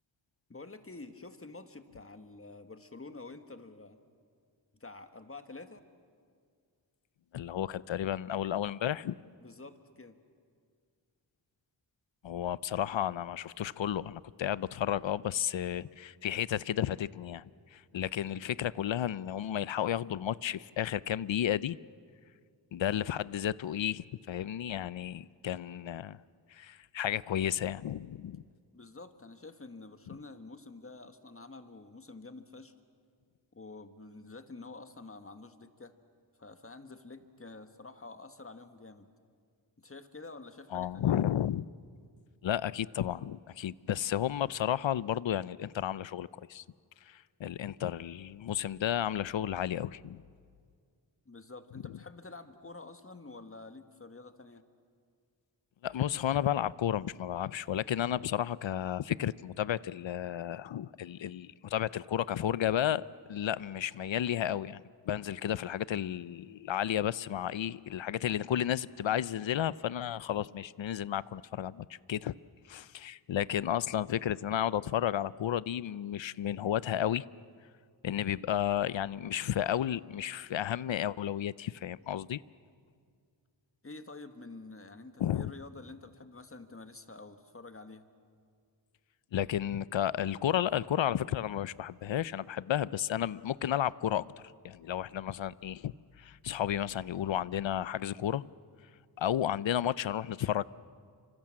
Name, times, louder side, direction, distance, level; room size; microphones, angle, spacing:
voice 1, 0.5-4.0 4.8-5.8 9.4-10.2 28.7-32.8 33.5-35.9 36.4-39.1 39.8-41.2 51.2-54.6 79.5-79.8 83.8-88.1, left 3 dB, 30° left, 1.6 m, -48 dB
voice 2, 7.3-9.2 12.2-17.4 17.7-21.8 22.7-26.2 26.5-28.4 40.7-41.7 42.4-46.6 47.1-50.2 55.8-63.0 63.3-72.3 72.7-77.2 78.0-82.4 85.2-85.5 89.3-94.2 94.6-95.9 96.2-98.4 99.2-100.6, left 10 dB, 80° left, 0.6 m, -32 dB
29.5 x 25.5 x 7.5 m
wide cardioid pair, 65°, 45 cm